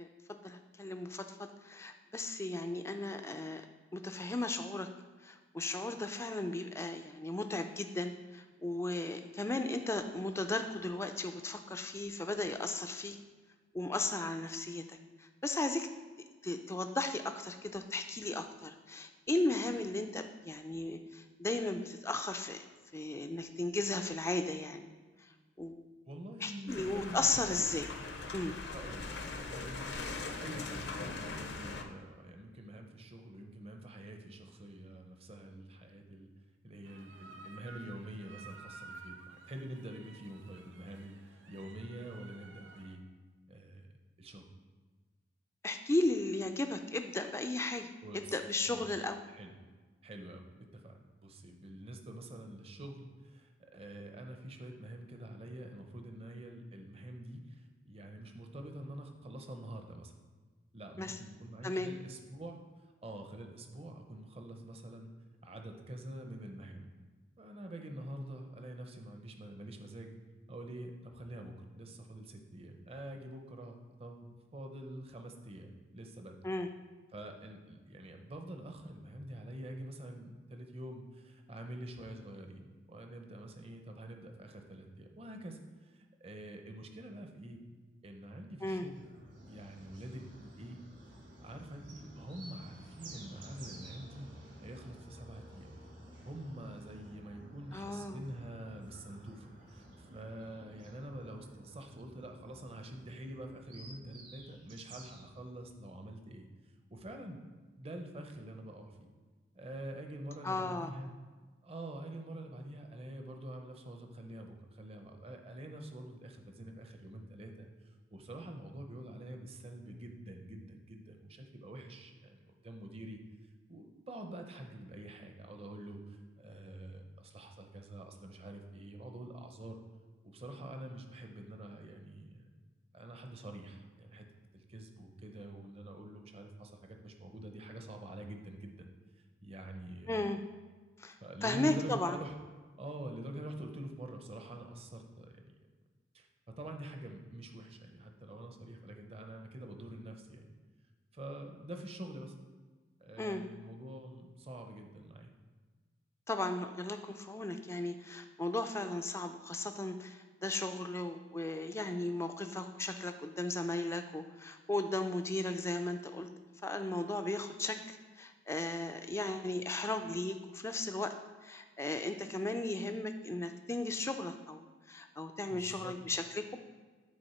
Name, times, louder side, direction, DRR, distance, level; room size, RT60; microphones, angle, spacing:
voice 1, 0.0-3.7 3.9-4.9 5.2-13.2 13.7-15.9 16.4-22.6 22.9-24.9 25.2-25.3 25.6-25.8 26.4-27.9 28.3-28.6 45.6-49.2 61.0-61.2 61.6-61.9 76.4-76.7 88.6-88.9 97.7-98.2 110.4-110.9 140.1-140.4 141.0-141.2 141.4-142.2 153.2-153.4 156.3-166.3 166.6-171.2 171.4-176.6, left 2 dB, 15° left, 7 dB, 0.4 m, -36 dB
voice 2, 26.1-27.5 28.7-29.2 29.5-30.0 30.4-30.8 31.1-36.3 36.6-43.0 43.5-43.9 44.2-44.5 48.0-48.4 48.7-49.1 49.3-49.5 50.0-50.4 50.7-60.1 60.7-62.6 63.0-65.1 65.4-66.9 67.4-70.2 70.5-76.4 77.1-82.6 82.9-87.6 88.0-89.1 89.5-90.8 91.4-94.3 94.6-95.7 96.2-106.5 106.9-107.4 107.8-109.0 109.5-111.1 111.6-123.2 123.7-129.8 130.2-132.5 132.9-134.3 134.5-138.9 139.4-140.3 141.2-142.3 142.8-145.6 146.1-146.3 146.6-150.5 151.1-152.3 153.0-155.3 175.5-176.0, right 1 dB, 30° right, 5 dB, 0.6 m, -46 dB
sound 1, 26.7-31.8, left 3 dB, 60° left, 0.7 m, -41 dB
sound 2, 36.8-43.0, right 4 dB, 85° right, 0.7 m, -53 dB
sound 3, 88.9-105.6, right 1 dB, 65° right, 1.7 m, -54 dB
9.7 x 4.2 x 4.3 m, 1.3 s
head